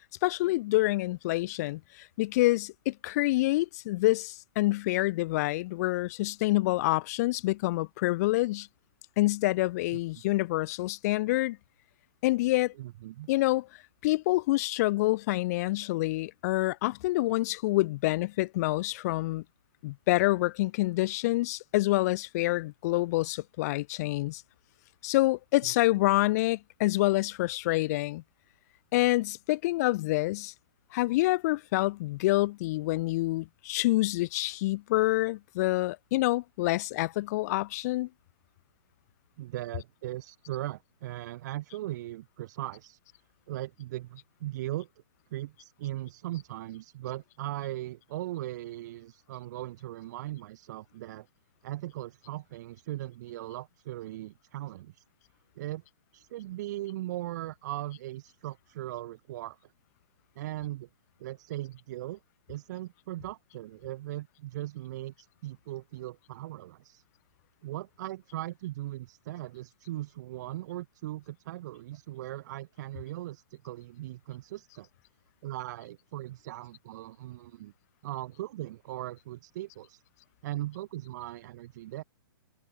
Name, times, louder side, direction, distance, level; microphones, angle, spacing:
voice 1, 0.2-8.7 9.2-11.6 12.2-12.7 13.3-13.7 14.0-19.4 19.8-24.4 25.0-28.2 28.9-30.5 30.9-38.1, left 19 dB, 45° left, 2.0 m, -27 dB
voice 2, 12.7-13.3 25.6-25.7 39.4-43.0 43.5-44.9 45.3-51.3 51.6-55.0 55.6-55.8 56.1-59.7 60.4-60.9 61.2-62.2 62.5-67.0 67.6-74.9 75.4-77.7 78.0-80.0 80.4-82.0, right 15 dB, 50° right, 6.2 m, -39 dB
figure-of-eight pair, 120°, 12 cm